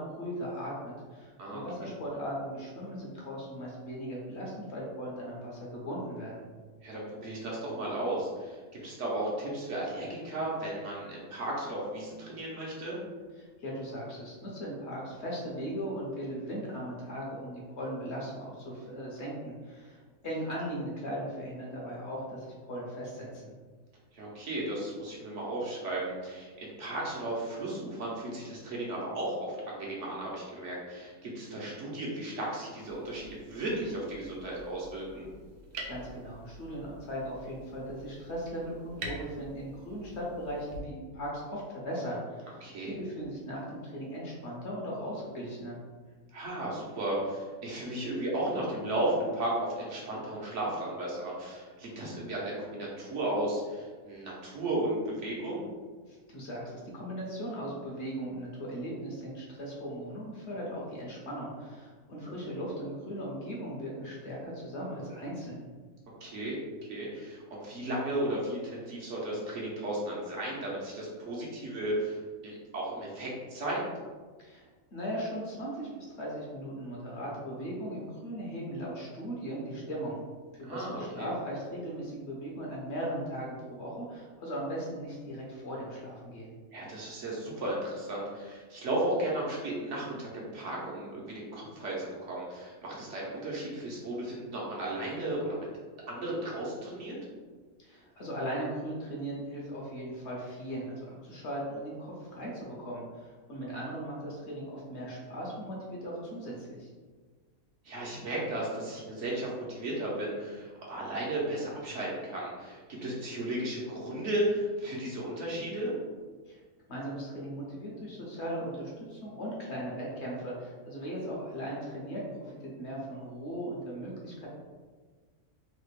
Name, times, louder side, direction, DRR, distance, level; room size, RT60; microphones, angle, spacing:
voice 1, 0.0-6.4 13.4-23.5 35.9-45.8 56.1-65.7 74.4-80.2 80.6-86.5 97.8-106.9 116.5-116.6 116.9-124.5, equal, 60° left, -4 dB, 1.0 m, -38 dB
voice 2, 1.4-1.9 6.8-13.0 24.1-35.3 42.6-42.9 46.3-55.6 62.2-62.3 66.2-66.6 66.9-73.8 80.6-81.3 86.7-95.7 96.1-97.2 107.8-116.0, right 1 dB, 65° right, -4 dB, 1.0 m, -34 dB
sound 1, 32.8-40.8, right 1 dB, 85° right, 1.1 m, -47 dB
3.2 x 2.4 x 3.2 m, 1.4 s
omnidirectional pair, 1.5 m